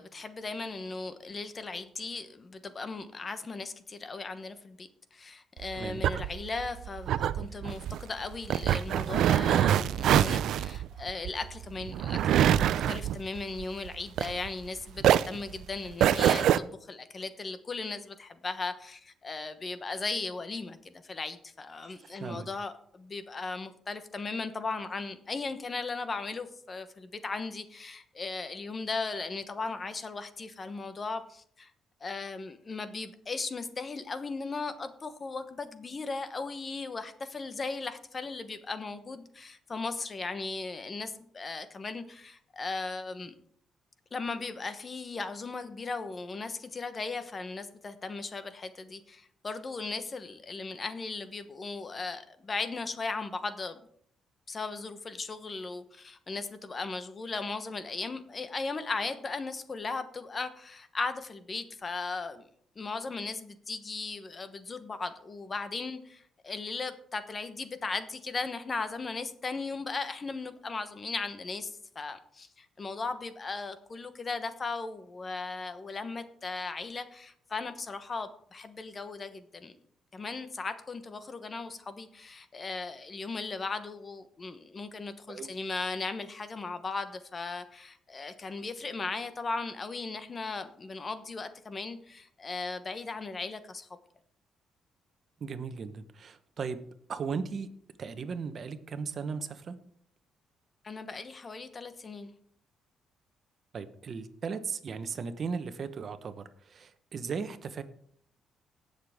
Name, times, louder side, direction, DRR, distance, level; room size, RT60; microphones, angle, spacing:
voice 1, 0.0-31.7 32.0-43.3 44.1-53.8 54.5-62.5 62.8-79.7 80.1-93.9 100.8-102.3, left 3 dB, 35° left, 11 dB, 1.1 m, -37 dB
sound 1, 5.6-14.7 15.0-16.6, right 10 dB, 80° right, 0.4 m, -25 dB
voice 2, 21.8-22.5 85.3-85.5 95.4-96.8 97.1-97.7 98.0-99.8 103.7-107.8, right 5 dB, 50° right, 11 dB, 1.0 m, -37 dB
17.5 x 6.7 x 3.6 m, 0.63 s
cardioid pair, 90°, 0 cm